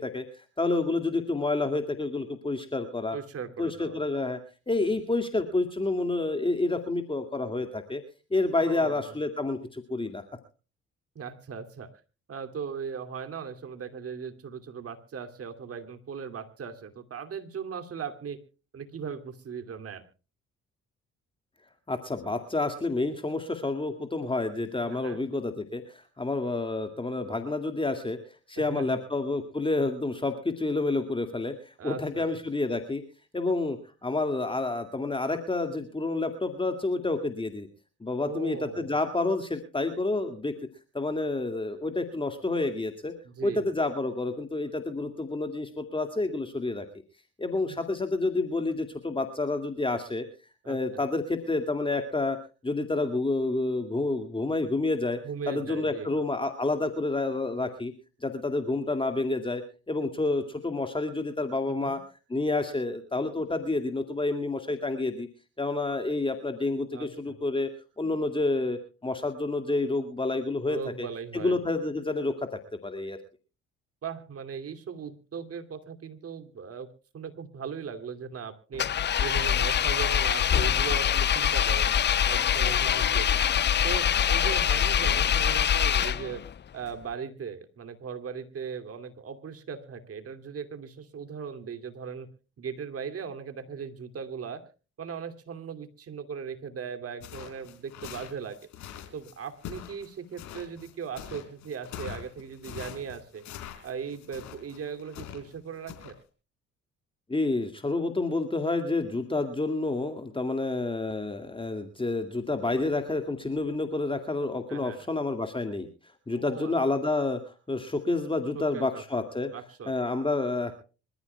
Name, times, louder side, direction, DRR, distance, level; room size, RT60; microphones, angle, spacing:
voice 1, 0.0-3.2 3.6-4.4 4.7-8.0 8.3-10.2 21.9-28.2 28.5-33.0 33.3-37.7 38.0-40.5 40.9-43.1 43.4-46.9 47.4-50.2 50.7-52.4 52.6-55.2 55.5-57.9 58.2-62.0 62.3-65.3 65.6-67.7 68.0-71.1 71.3-73.2 107.3-115.9 116.3-119.5 119.9-120.7, left 2 dB, 15° left, 6 dB, 2.1 m, -29 dB
voice 2, 3.1-4.0 8.6-9.1 11.1-11.9 12.3-18.4 18.7-20.0 24.8-25.2 28.6-29.0 31.8-32.4 38.2-39.0 43.2-43.6 47.6-47.8 50.6-51.0 55.2-56.1 61.7-62.0 66.9-67.4 70.6-71.6 74.0-76.9 77.1-78.9 79.2-81.9 82.3-83.4 83.8-86.4 86.7-92.3 92.6-94.6 95.0-98.6 99.1-103.4 103.8-106.2 114.7-115.1 116.3-116.7 118.5-119.0 119.5-119.9, right 6 dB, 50° right, 8 dB, 2.6 m, -38 dB
Engine, 78.8-86.5, left 9 dB, 35° left, 0.6 m, -24 dB
sound 1, 97.2-105.5 105.9-106.1, left 10 dB, 70° left, 4.0 m, -43 dB
25.5 x 14.0 x 2.3 m, 0.34 s
supercardioid pair, 65°, 30 cm